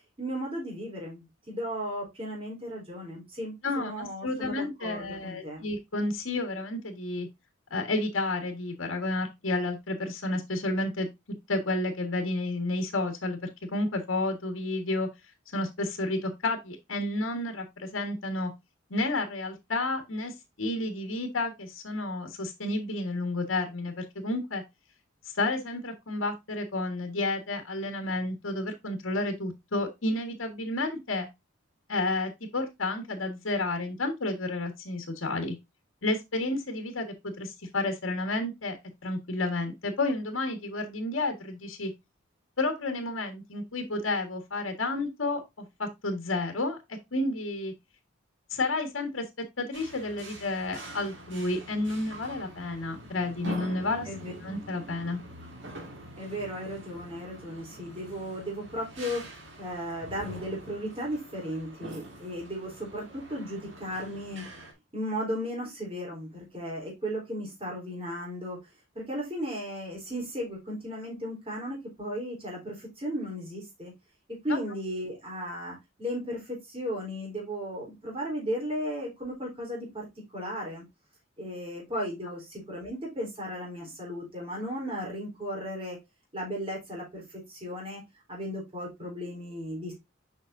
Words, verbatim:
Il mio modo di vivere, ti do pienamente ragione. Sì, No, ma sono sono d'accordo con assolutamente te. ti consiglio veramente di, ehm, evitare di paragonarti alle altre persone, specialmente tutte quelle che vedi nei nei social, perché comunque foto, video sono spesso ritoccati e non rappresentano né la realtà, né stili di vita che sono sostenibili nel lungo termine, perché comunque stare sempre a combattere con diete, allenamento, dover controllare tutto, inevitabilmente ehm, ti porta anche ad azzerare intanto le tue relazioni sociali, le esperienze di vita che potresti fare serenamente e tranquillamente. Poi un domani ti guardi indietro e dici: "Proprio nei momenti in cui potevo fare tanto, ho fatto zero" e quindi sarai sempre spettatrice delle vite altrui e non ne vale la pena, credimi, non ne vale È ve assolutamente la pena. È vero, hai ragione, hai ragione, sì, devo devo proprio, ehm, darmi delle priorità differenti e devo soprattutto giudicarmi in modo meno severo, perché è quello che mi sta rovinando, perché alla fine si insegue continuamente un canone che poi cioè la perfezione non esiste e No, no. quindi, a le imperfezioni devo provare a vederle come qualcosa di particolare. E poi devo sicuramente pensare alla mia salute, ma non rincorrere la bellezza e la perfezione avendo poi problemi di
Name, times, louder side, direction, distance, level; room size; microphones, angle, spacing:
voice 1, 0.2-5.7 54.0-54.3 56.2-64.5 64.9-68.6 69.0-73.9 74.3-80.1 80.3-80.8 81.4-86.0 86.3-88.0 88.3-89.9, equal, 30° right, 3.7 m, -35 dB
voice 2, 3.6-7.3 7.7-11.1 11.5-13.4 13.7-15.1 15.5-18.5 18.9-20.3 20.6-24.6 25.2-31.3 31.9-35.5 36.0-38.8 39.0-41.9 42.6-46.8 47.1-47.7 48.5-49.2 49.6-54.1 54.4-55.2 74.5-74.6, left 2 dB, 75° left, 1.5 m, -31 dB
sound 1, 49.7-64.7, right 1 dB, 65° right, 2.1 m, -45 dB
7.1 x 5.6 x 2.6 m
head